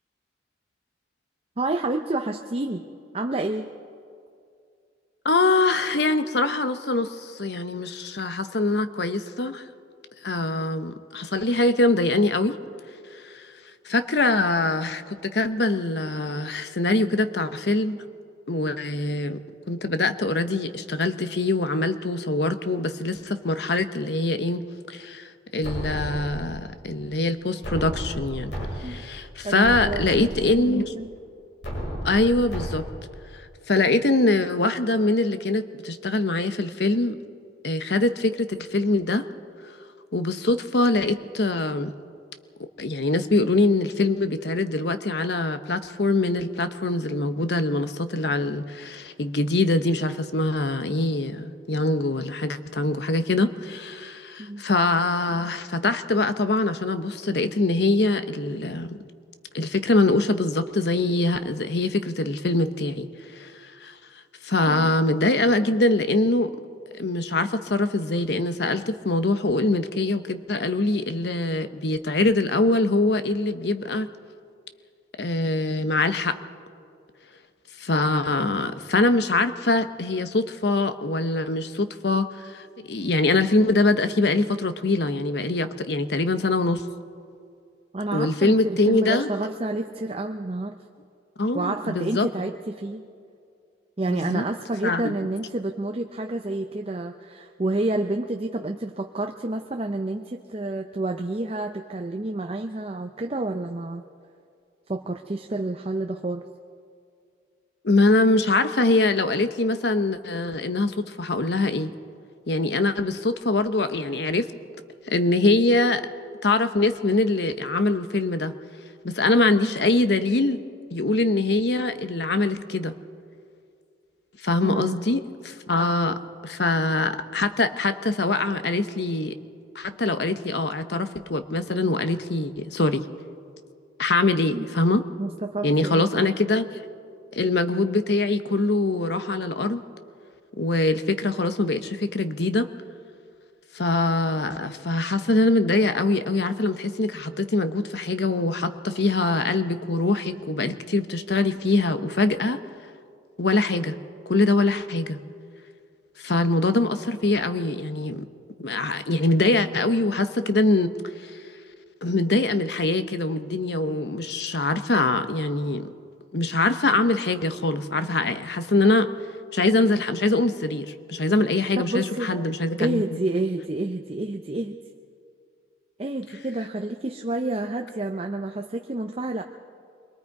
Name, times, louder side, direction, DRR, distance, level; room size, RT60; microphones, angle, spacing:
voice 1, 1.6-2.9 3.1-3.7 28.8-29.1 29.4-30.7 31.0-31.1 54.4-54.6 64.7-65.0 87.9-90.8 91.5-93.1 94.0-104.0 104.9-106.4 119.6-119.8 124.6-125.0 134.5-134.7 135.2-136.2 171.8-172.4 172.8-174.8 176.0-179.4, right 2 dB, 35° right, 4 dB, 0.7 m, -29 dB
voice 2, 5.2-9.6 10.2-12.6 13.2-13.4 13.8-18.0 18.5-19.4 19.7-24.6 24.9-28.5 28.8-31.0 32.0-32.8 33.7-37.2 37.6-39.2 40.1-41.9 42.8-59.0 59.5-63.5 63.8-63.9 64.4-66.5 67.0-74.1 75.2-76.3 77.8-86.8 88.1-89.3 91.4-92.5 94.1-94.4 94.8-95.1 107.8-111.9 112.5-114.5 115.1-116.0 116.4-118.5 119.0-120.6 120.9-122.9 124.4-129.3 129.7-133.0 134.0-135.0 135.6-136.7 137.3-139.8 140.6-142.7 143.7-152.6 153.4-153.9 154.3-155.2 156.2-158.2 158.6-160.9 161.2-161.3 162.0-165.9 166.3-169.1 169.5-173.2, left 2 dB, 65° left, 10 dB, 0.9 m, -23 dB
sound 1, 25.6-26.6 27.6-28.7 29.1-29.2 29.6-30.6 31.6-32.7, equal, 85° left, 6.2 m, -32 dB
27.5 x 22.0 x 4.8 m, 2.3 s
head